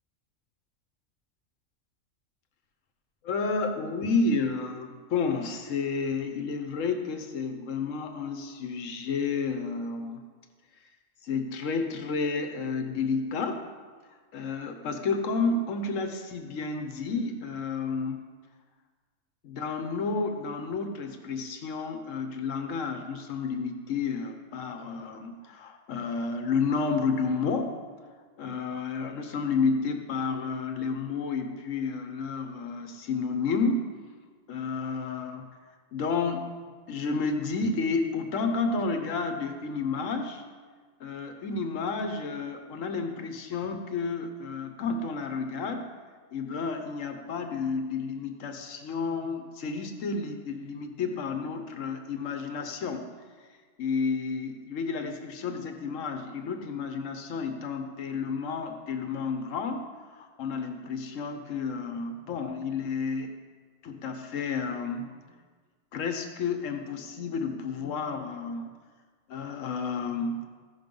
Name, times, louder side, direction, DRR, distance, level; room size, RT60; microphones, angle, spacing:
voice 1, 3.2-10.2 11.2-13.6 14.3-18.2 19.4-27.8 28.4-33.9 34.5-35.5 35.9-40.4 41.0-45.9 46.3-53.1 53.8-59.9 60.1-63.3 63.8-65.1 65.9-68.7 69.3-70.5, left 4 dB, 90° left, 6 dB, 1.2 m, -31 dB
15.0 x 5.9 x 5.3 m, 1.5 s
omnidirectional pair, 1.3 m